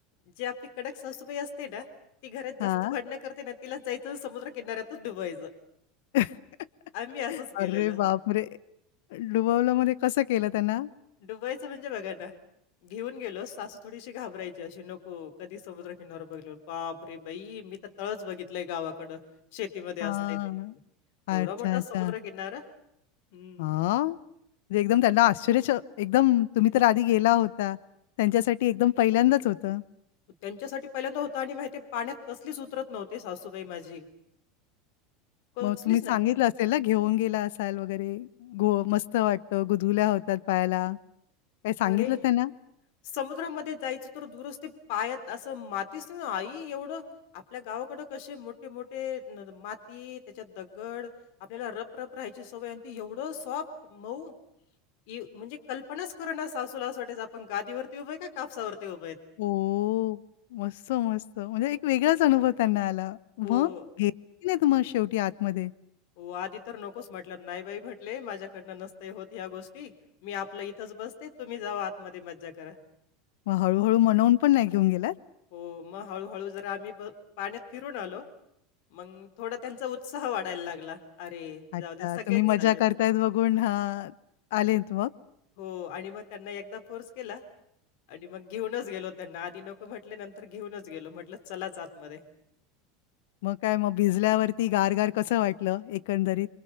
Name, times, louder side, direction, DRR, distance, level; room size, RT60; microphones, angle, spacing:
voice 1, 0.4-1.9 2.2-5.5 6.9-8.0 11.2-12.3 12.8-19.2 19.5-20.5 21.3-22.6 23.3-23.8 30.4-34.0 35.6-36.2 41.8-42.2 43.1-47.0 47.3-51.1 51.4-54.3 55.1-59.2 63.4-63.8 66.2-69.9 70.2-72.8 75.5-77.1 77.4-78.2 78.9-82.8 85.6-87.4 88.1-92.2, left 8 dB, 55° left, 10 dB, 3.8 m, -37 dB
voice 2, 2.6-3.0 6.1-6.3 7.3-8.5 9.1-10.9 20.0-20.7 21.3-22.1 23.6-24.2 24.7-27.8 28.2-29.8 35.6-41.0 41.6-42.5 59.4-60.2 60.5-63.7 64.0-64.1 64.4-65.7 73.5-75.1 81.7-84.1 84.5-85.1 93.4-96.5, left 15 dB, 75° left, 18 dB, 1.1 m, -25 dB
29.5 x 25.0 x 6.8 m, 0.76 s
supercardioid pair, 170°, 0 cm